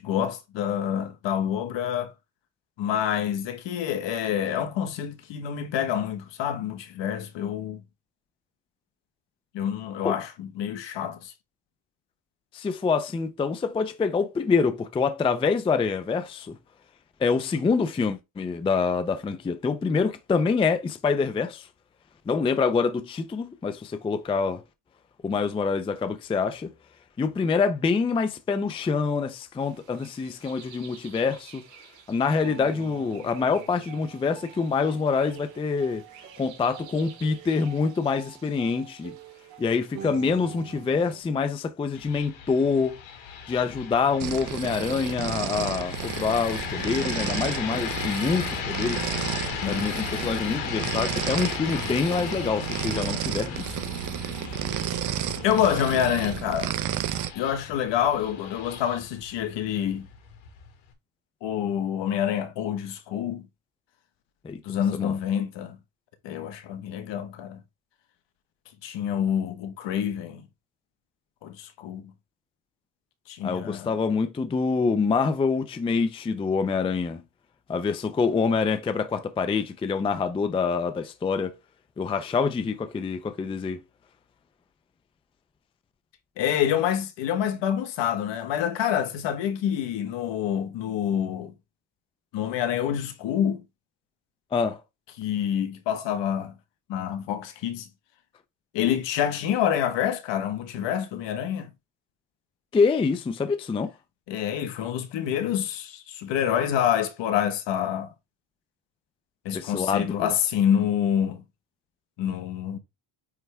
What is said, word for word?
gosto da, da obra, mas é que é, é um conceito que não me pega muito, sabe? Multiverso, eu, eu, não, eu Pô, acho meio chato, assim. se for assim, então você pode pegar o primeiro, porque o Através do Aranha-Verso é o segundo filme da, da franquia. Tem o primeiro que também é Spider-Verso. Não lembro agora do título, mas se você colocar o Miles Morales acaba que você acha. E o primeiro é bem mais pé no chão, nesse, esquema- nesse esquema de, de multiverso. Na realidade, o- a maior parte do multiverso é que o Miles Morales vai ter contato com um Peter muito mais experiente. E aí fica menos multiverso e mais essa coisa de mentor, de ajudar um novo Homem-Aranha a controlar os poderes, né? Ainda mais o Miles com muitos poderes, né? Um personagem muito versátil. É um filme bem mais legal se você já não tiver visto. Eu gosto de Homem-Aranha, cara. Eu acho legal, eu, eu gostava de assistir aquele, o Homem-Aranha Old School, Eita, dos isso anos é bom. noventa. Eu achava bem legal, cara. Que tinha o, o Craven, Old School. Ah, eu Tinha. gostava muito do Marvel Ultimate do Homem-Aranha. A versão que o Homem-Aranha quebra a quarta parede, que ele é o narrador da, da história. Eu rachava de rir com aquele, com aquele desenho. É, ele é o mais, ele é o mais bagunçado, né? Mas, cara, você sabia que no, no, no Homem-Aranha Old School, Ah, que, que passava na Fox Kids, ele já tinha o Aranhaverso, cara, o multiverso do Homem-Aranha? que isso? Não sabia disso, não? É, ele foi um dos primeiros super-heróis a explorar essa, esse Esse conceito lado. assim no, no,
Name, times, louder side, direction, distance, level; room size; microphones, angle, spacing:
voice 1, 0.0-2.1 2.8-7.8 9.5-11.3 49.6-49.9 55.4-56.8 57.3-60.1 61.4-63.5 64.6-65.8 66.2-67.6 68.8-70.4 71.4-72.1 73.3-74.0 86.4-91.5 92.3-93.6 95.2-96.6 96.9-97.9 98.7-101.7 104.3-108.1 109.4-111.4 112.2-112.8, left 9 dB, 65° left, 1.3 m, -27 dB
voice 2, 12.5-16.6 17.2-21.7 22.3-24.6 25.2-26.7 27.2-31.6 32.1-36.1 36.4-39.1 39.6-43.0 43.5-49.1 49.6-53.8 64.4-64.6 64.9-65.1 73.4-77.2 77.7-81.5 82.0-83.8 94.5-94.8 102.7-103.9 109.5-110.3, left 5 dB, 15° left, 0.4 m, -26 dB
sound 1, 29.6-41.2, right 8 dB, 65° right, 3.1 m, -45 dB
sound 2, 41.9-60.9, left 7 dB, 90° left, 1.8 m, -36 dB
sound 3, 44.2-57.3, right 12 dB, 45° right, 0.6 m, -32 dB
9.2 x 3.4 x 3.3 m
cardioid pair, 155°, 47 cm